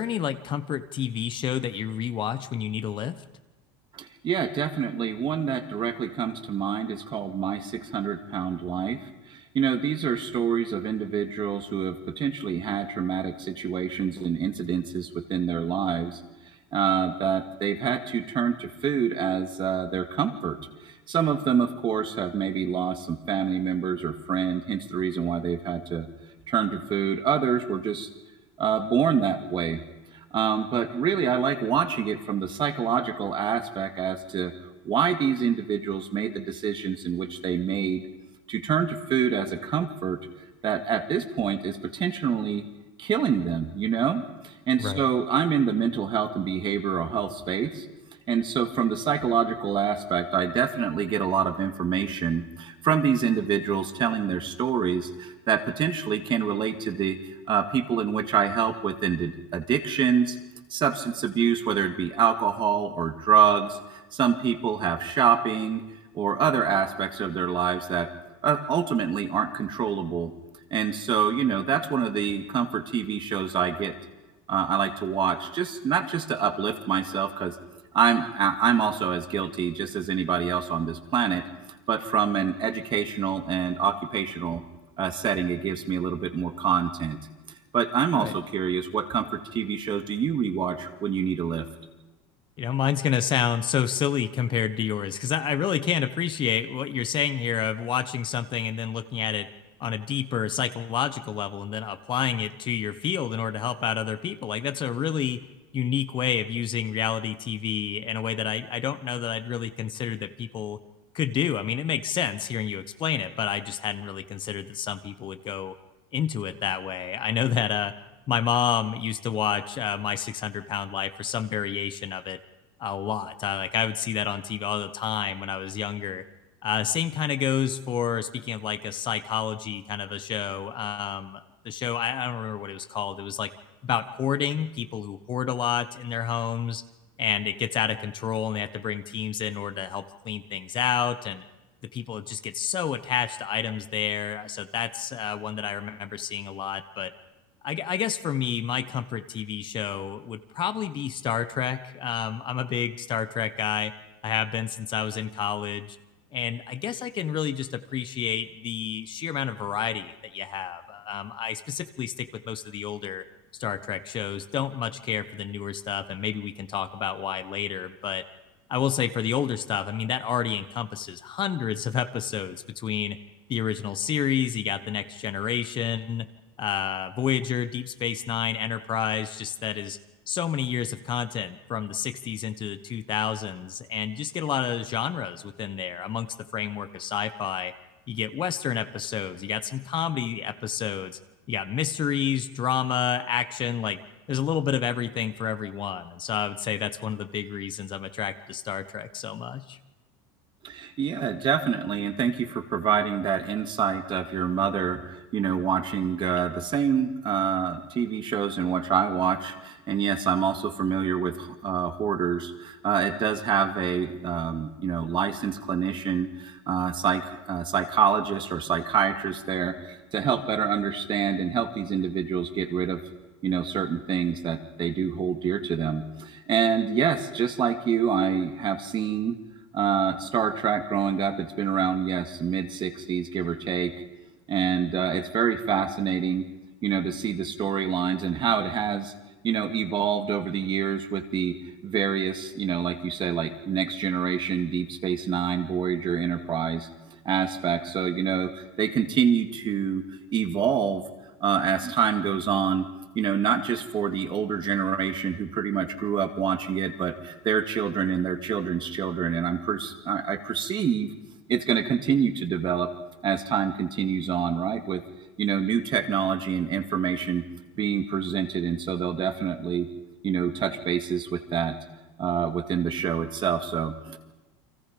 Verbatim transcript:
Any like comfort T V show that you rewatch when you need a lift? Yeah, definitely. One that directly comes to mind is called My six hundred pound Life. You know, these are stories of individuals who have potentially had traumatic situations and incidences within their lives uh, that they've had to turn to food as uh, their comfort. Some of them, of course, have maybe lost some family members or friends, hence the reason why they've had to turn to food. Others were just uh, born that way. Um, but really, I like watching it from the psychological aspect as to why these individuals made the decisions in which they made to turn to food as a comfort that at this point is potentially killing them, you know? And right. So I'm in the mental health and behavioral health space. And so from the psychological aspect, I definitely get a lot of information from these individuals telling their stories that potentially can relate to the uh, people in which I help with addictions, substance abuse, whether it be alcohol or drugs. Some people have shopping or other aspects of their lives that uh, ultimately aren't controllable. And so, you know, that's one of the comfort T V shows I get, uh, I like to watch, just not just to uplift myself, because I'm I'm also as guilty just as anybody else on this planet, but from an educational and occupational uh, setting, it gives me a little bit more content. But I'm also right. curious, what comfort T V shows do you rewatch when you need a lift? You know, mine's going to sound so silly compared to yours, because I really can't appreciate what you're saying here of watching something and then looking at it on a deeper psychological level and then applying it to your field in order to help out other people. Like, that's a really unique way of using reality T V in a way that I, I don't know that I'd really considered that people could do. I mean, it makes sense hearing you explain it, but I just hadn't really considered that some people would go into it that way. I know that uh, my mom used to watch uh, My six hundred pound Life or some variation of it a lot. I, like I would see that on T V all the time when I was younger. Uh, same kind of goes for, speaking of like a psychology kind of a show, um, the show, I, I don't remember what it was called. It was like about hoarding, people who hoard a lot in their homes, and it gets out of control and they have to bring teams in order to help clean things out. And the people just get so attached to items there. So that's uh, one that I remember seeing a lot. But I, I guess for me, my comfort T V show would probably be Star Trek. Um, I'm a big Star Trek guy. I have been since I was in college. And I guess I can really just appreciate the sheer amount of variety that you have. Um, I specifically stick with most of the older Star Trek shows, don't much care for the newer stuff, and maybe we can talk about why later. But I will say for the older stuff, I mean, that already encompasses hundreds of episodes between the original series. You got The Next Generation, uh, Voyager, Deep Space Nine, Enterprise, just that is so many years of content from the sixties into the two thousands, and just get a lot of genres within there amongst the framework of sci-fi. You get Western episodes, you got some comedy episodes, you got mysteries, drama, action, like there's a little bit of everything for everyone. And so I would say that's one of the big reasons I'm attracted to Star Trek so much. Yeah, definitely. And thank you for providing that insight of your mother, you know, watching uh, the same uh, T V shows in which I watch. And yes, I'm also familiar with uh, Hoarders. Uh, it does have a, um, you know, licensed clinician, uh, psych, uh, psychologist or psychiatrist there to help better understand and help these individuals get rid of, you know, certain things that they do hold dear to them. And yes, just like you, I have seen uh, Star Trek growing up. It's been around, yes, mid sixties, give or take. And uh, it's very fascinating, you know, to see the storylines and how it has, you know, evolved over the years with the various, you know, like you say, like Next Generation, Deep Space Nine, Voyager, Enterprise aspects. So, you know, they continue to evolve uh, as time goes on, you know, not just for the older generation who pretty much grew up watching it, but their children and their children's children. And I'm per- I perceive it's going to continue to develop as time continues on, right? With, you know, new technology and information being presented. And so they'll definitely, you know, touch bases with that uh, within the show itself. So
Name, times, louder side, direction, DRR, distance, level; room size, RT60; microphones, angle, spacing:
voice 1, 0.0-3.2 44.8-45.1 88.1-88.3 92.6-99.5 99.8-105.4 105.7-110.8 111.1-115.8 116.1-117.9 118.3-122.4 122.8-126.2 126.6-133.5 133.8-136.8 137.2-141.4 141.9-147.1 147.6-153.9 154.2-156.0 156.3-163.2 163.5-168.2 168.7-173.2 173.5-176.3 176.6-180.0 180.3-187.7 188.1-191.2 191.5-194.0 194.3-199.8, left 9 dB, 35° left, 12 dB, 1.1 m, -29 dB
voice 2, 3.9-16.2 16.7-20.6 20.8-26.1 26.5-28.1 28.6-29.8 30.3-34.5 34.8-38.0 38.5-40.2 40.6-42.6 43.0-47.9 48.3-57.2 57.5-60.4 60.7-65.8 66.1-68.1 68.4-70.3 70.7-73.9 74.5-77.6 77.9-81.4 81.9-84.6 85.0-87.2 87.7-91.7 200.6-223.0 223.4-229.4 229.7-233.9 234.5-236.5 236.8-239.1 239.4-241.6 241.8-246.9 247.3-250.0 250.3-251.0 251.4-252.9 253.2-261.1 261.5-262.9 263.2-265.0 265.4-267.4 267.8-269.9 270.2-271.8 272.2-274.2, right 8 dB, 35° right, 8 dB, 2.2 m, -26 dB
30.0 x 23.5 x 5.2 m, 1.1 s
supercardioid pair, 120°, 13 cm